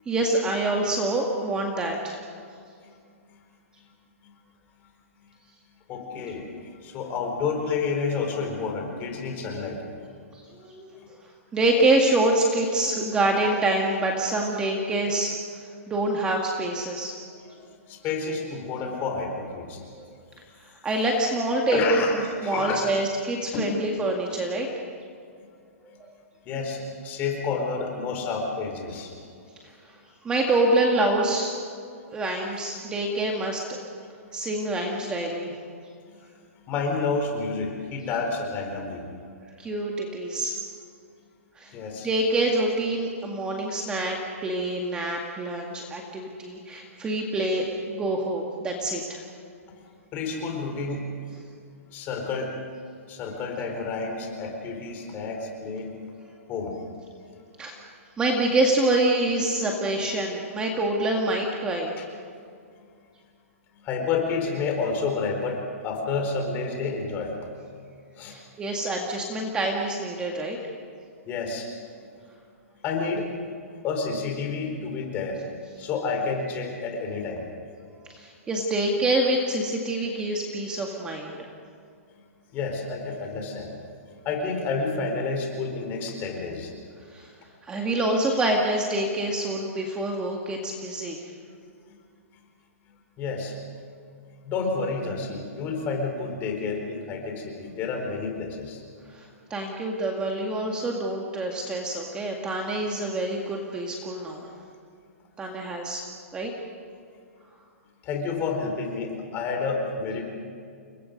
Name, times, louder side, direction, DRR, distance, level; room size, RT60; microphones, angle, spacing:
voice 1, 0.1-2.2 10.6-10.9 11.5-15.3 15.9-17.1 20.0-20.1 20.8-22.0 22.4-24.7 30.2-31.6 32.1-33.6 34.3-35.6 39.6-40.6 41.6-41.7 42.0-44.2 44.4-49.2 57.6-57.8 58.2-61.9 68.3-70.6 78.1-81.5 87.1-87.3 87.6-91.2 99.1-104.5 105.4-106.1 106.3-106.5, right 2 dB, 10° right, 0 dB, 1.9 m, -26 dB
voice 2, 5.9-9.8 11.0-11.1 17.9-19.8 21.7-22.8 23.5-23.7 26.4-29.1 36.1-36.3 36.7-39.0 41.7-42.1 49.7-49.8 50.1-51.2 51.9-52.5 53.1-55.9 56.5-56.7 62.0-62.1 63.8-67.3 68.1-68.4 71.3-71.7 72.8-73.3 73.8-75.4 75.8-77.4 82.5-83.7 84.2-86.7 93.2-93.6 94.4-98.8 108.0-110.2, left 4 dB, 25° left, 2 dB, 4.5 m, -29 dB
29.5 x 22.0 x 5.3 m, 2.3 s
hypercardioid pair, 155°, 8 cm